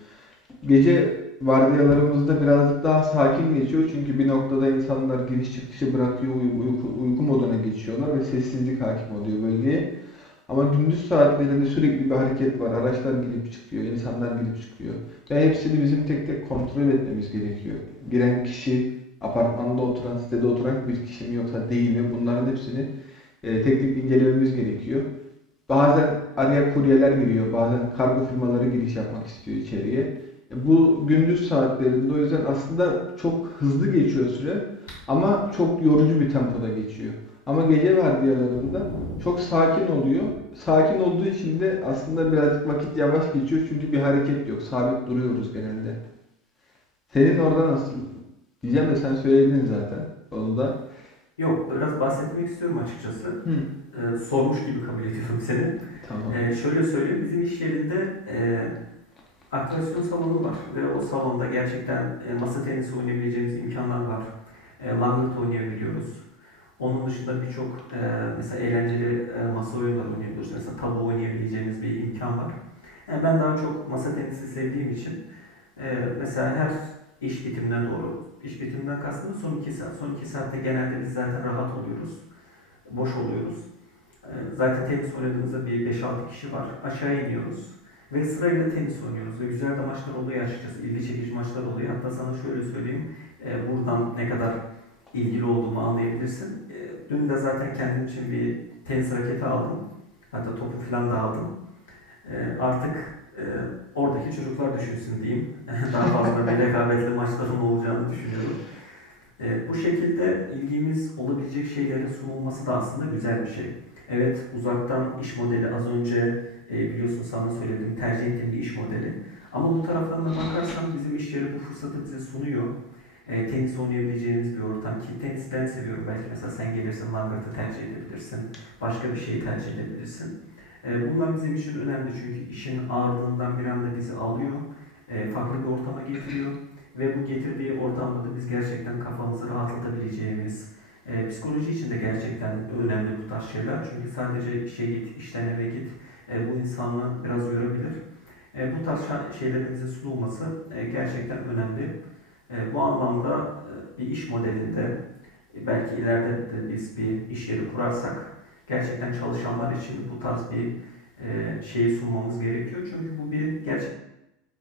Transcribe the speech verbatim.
Gece vardiyalarımızda birazcık daha sakin geçiyor çünkü bir noktada insanlar giriş çıkışı bırakıyor, uyku, uyku moduna geçiyorlar ve sessizlik hakim oluyor bölgeye. Ama gündüz saatlerinde sürekli bir hareket var, araçlar girip çıkıyor, insanlar girip çıkıyor. Ve hepsini bizim tek tek kontrol etmemiz gerekiyor. Giren kişi, apartmanda oturan, sitede oturan bir kişi mi yoksa değil mi? Bunların hepsini e, tek tek incelememiz gerekiyor. Bazen araya kuryeler giriyor, bazen kargo firmaları giriş yapmak istiyor içeriye. Bu gündüz saatlerinde o yüzden aslında çok hızlı geçiyor süre ama çok yorucu bir tempoda geçiyor. Ama gece vardiyalarında çok sakin oluyor. Sakin olduğu için de aslında birazcık vakit yavaş geçiyor çünkü bir hareket yok. Sabit duruyoruz genelde. Senin orada nasıl? Diyeceğim de sen söyledin zaten onu da. Yok, biraz bahsetmek istiyorum açıkçası. Ee, sormuş gibi kabul ediyorum seni. Tamam. Ee, şöyle söyleyeyim, bizim iş yerinde e, aktivasyon salonu var ve o salonda gerçekten e, masa tenisi oynayabileceğimiz imkanlar var. E, langırt oynayabiliyoruz. Onun dışında birçok e, mesela eğlenceli e, masa oyunları oynayabiliyoruz. Mesela tabu oynayabileceğimiz bir imkan var. Yani ben daha çok masa tenisi sevdiğim için e, mesela her iş bitiminden doğru, iş bitiminden kastım son iki saat. Son iki saatte genelde biz zaten rahat oluyoruz, boş oluyoruz. E, zaten tenis oynadığımızda bir beş altı kişi var. Aşağı iniyoruz ve sırayla tenis oynuyoruz ve güzel de maçlar oluyor açıkçası. İlgi çekici maçlar oluyor. Hatta sana şöyle söyleyeyim, e, buradan ne kadar ilgili olduğumu anlayabilirsin. E, dün de zaten kendim için bir tenis raketi aldım. Hatta topu falan da aldım. E, artık e, oradaki çocuklar düşünsün diyeyim. Daha fazla bir rekabetli maçların olacağını düşünüyorum. E, bu şekilde ilgimiz olabilecek şeylerin sunulması da aslında güzel bir şey. Evet, uzaktan iş modeli az önce e, biliyorsun sana söylediğim tercih ettiğim bir iş modeli. Ama bu taraftan da bakarsan bizim iş yeri bu fırsatı bize sunuyor. E, tenis oynayabileceğimiz bir ortam ki tenis ben seviyorum. Belki mesela sen gelirsin langırtı tercih edebilirsin. Başka bir şeyi tercih edebilirsin. E, bunlar bizim için önemli çünkü işin ağırlığından bir anda bizi alıyor. E, farklı bir ortama getiriyor. Ve bu getirdiği ortamda da biz gerçekten kafamızı rahatlatabileceğimiz, e, psikoloji için de gerçekten önemli bu tarz şeyler. Çünkü sadece işe git, işten eve git, e, bu insanı biraz yorabilir. E, bu tarz şeylerin bize sunulması e, gerçekten önemli. E, bu anlamda e, bir iş modelinde e, belki ileride de biz bir iş yeri kurarsak gerçekten çalışanlar için bu tarz bir e, şeyi sunmamız gerekiyor. Çünkü bu bir gerçek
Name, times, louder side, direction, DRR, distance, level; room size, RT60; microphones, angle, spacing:
voice 1, 0.6-1.1 1.4-9.8 10.5-13.4 13.7-14.5 14.8-15.0 15.3-18.8 19.2-22.8 23.4-25.0 25.7-30.1 30.5-34.6 35.1-37.1 37.5-38.8 39.2-40.3 40.6-45.9 47.1-48.2 48.6-50.0 50.3-50.7 53.5-53.6 56.1-56.3 106.0-106.1 120.4-120.5 136.3-136.4, left 2 dB, 25° left, -2 dB, 0.7 m, -22 dB
voice 2, 38.5-39.3 51.4-53.4 53.9-58.7 59.5-76.9 77.2-83.6 84.2-94.6 95.1-98.5 98.8-99.8 100.3-101.5 101.9-109.1 109.4-113.7 114.1-130.3 130.6-136.5 136.9-148.0 148.2-151.9 152.5-154.9 155.5-158.3 158.7-163.9, left 1 dB, 80° left, -4 dB, 0.9 m, -28 dB
3.3 x 2.1 x 2.6 m, 0.84 s
hypercardioid pair, 80°, 0 cm